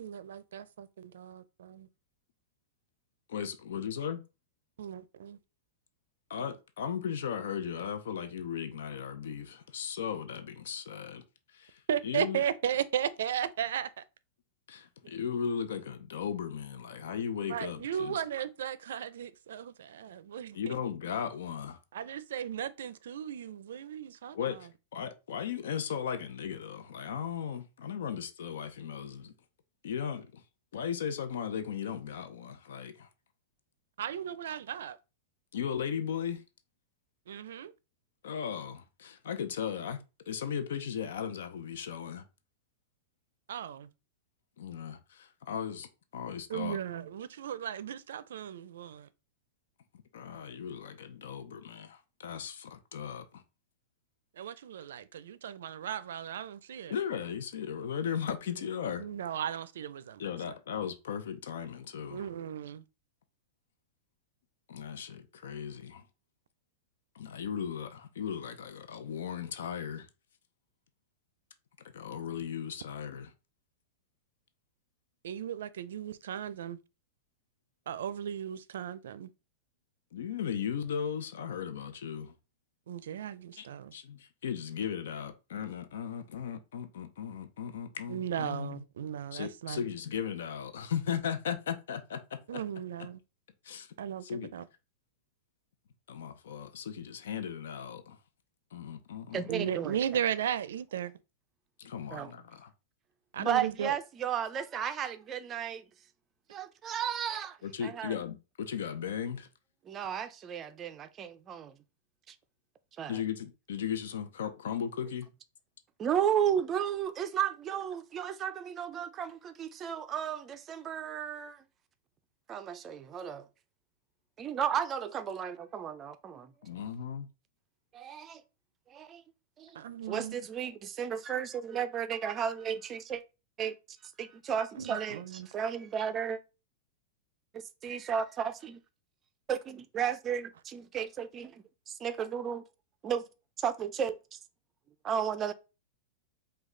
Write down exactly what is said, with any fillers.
You look like that fucking dog, bro. Wait, what'd you say? Nothing. I, I'm pretty sure I heard you. I feel like you reignited our beef. So, that being said, you, you really look like a Doberman. Like, how you wake like, up? You want to suck my dick so bad. Boy. You don't got one. I just say nothing to you. What are you talking what? about? Why Why you insult like a nigga, though? Like, I don't... I never understood why females... You don't... Why you say suck my dick when you don't got one? Like... How you know what I got? You a lady boy? Mm-hmm. Oh, I could tell. I some of your pictures your Adam's apple be showing. Oh. Yeah, I was I always thought. Yeah. What you look like? Bitch, stop playing one. Ah, you look like a Doberman. That's fucked up. And what you look like? Because you talking about a Rottweiler. I don't see it. Yeah, you see it right there in my P T R. No, I don't see the resemblance. Yo, that, that was perfect timing, too. Mm-hmm. That shit crazy. Nah, you really look, you look like, like a, a worn tire. Like an overly used tire. And you look like a used condom. An overly used condom. Do you even use those? I heard about you. Yeah, I use those. You just give it out. No, no, that's so, not. So you just giving it out. No, I don't so give it out. Not my fault. Suki just handed it out. Neither of that either. Come on. No. But yes, y'all. Listen, I had a good night. What you, had, you got? What you got? Banged? No, actually, I didn't. I came home. But did you get? To, did you get you some crumble cookie? No, bro. It's not. Yo, yo. It's not gonna be no good crumble cookie till um December. How am I show you? Hold up. You know, I know the crumble line. Though. Come on, now. Come on. Mm-hmm. What's this week? December first or whatever. They got holiday tree cake, sticky toffee chocolate, brownie batter, sea salt toffee cookie, raspberry cheesecake cookie, snickerdoodle, milk chocolate chips. I don't want none of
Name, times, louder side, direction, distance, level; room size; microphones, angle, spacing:
voice 1, 0.0-1.9 4.8-5.4 6.4-6.5 11.9-14.0 17.5-20.8 21.9-24.5 34.0-35.0 37.3-37.7 43.5-43.9 46.5-49.1 54.4-56.9 59.0-60.2 62.1-62.8 75.2-76.8 77.9-79.3 82.9-83.9 88.1-89.8 92.5-93.2 94.0-94.6 99.5-101.1 103.3-103.9 129.7-130.4 134.8-135.5, right 9 dB, 80° right, 0.4 m, -36 dB
voice 2, 3.3-4.2 6.3-11.2 11.5-12.4 14.7-18.2 20.5-21.8 24.3-29.3 29.8-30.4 30.7-33.1 35.5-36.4 38.2-42.3 44.6-45.9 46.1-46.8 50.1-53.4 56.9-59.1 60.2-62.4 64.7-66.0 67.1-70.1 71.9-73.3 80.1-82.3 83.6-88.8 89.3-92.6 93.6-93.9 94.2-94.5 96.1-98.2 98.7-99.7 101.8-102.7 107.6-109.5 113.1-115.3 126.6-127.3, left 8 dB, 80° left, 0.6 m, -37 dB
voice 3, 99.3-100.0 102.1-102.3 103.4-105.8 106.5-108.1 109.9-111.8 112.3-112.4 113.0-113.2 116.0-121.6 122.5-123.5 124.4-126.5 127.9-128.4 128.9-129.2 129.6-129.8 130.1-133.2 133.6-133.8 134.0-136.4 137.5-138.8 139.5-142.6 143.0-143.2 143.6-144.4 145.0-145.5, right 8 dB, 20° right, 0.4 m, -34 dB
5.1 x 2.3 x 3.7 m
supercardioid pair, 170°, 0 cm